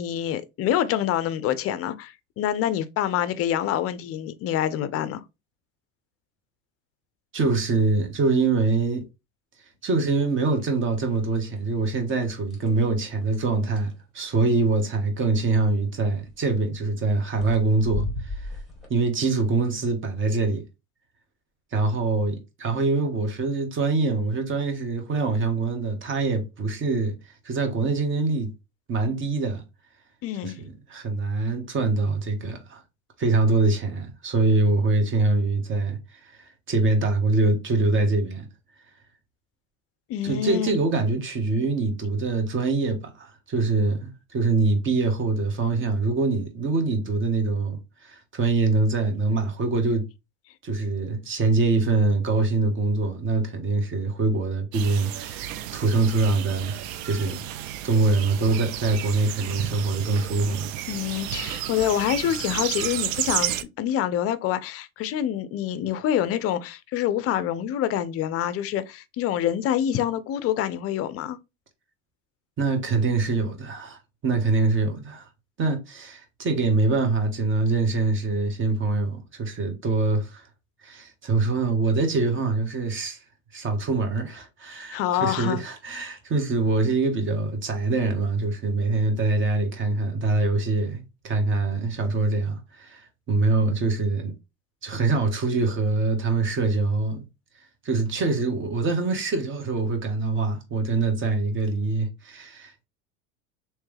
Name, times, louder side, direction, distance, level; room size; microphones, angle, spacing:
voice 1, 0.0-5.2 30.2-30.6 40.1-40.8 60.9-71.4 84.9-85.6, left 11 dB, 35° left, 0.5 m, -26 dB
voice 2, 7.3-9.0 9.8-18.5 18.9-20.6 21.7-28.5 28.9-29.6 30.4-32.8 33.2-38.5 40.2-50.0 50.6-57.5 57.8-60.7 72.6-75.3 75.6-80.5 80.8-83.2 83.5-94.3 94.8-97.2 97.8-102.8, right 3 dB, 30° right, 1.3 m, -24 dB
sound 1, 10.5-10.7 11.0-11.7 12.1-14.0 16.2-16.5 17.1-17.2 17.4-18.9, left 2 dB, ahead, 2.2 m, -36 dB
sound 2, 54.7-63.6, right 13 dB, 70° right, 0.6 m, -32 dB
3.3 x 3.0 x 3.2 m
supercardioid pair, 105°, 40 cm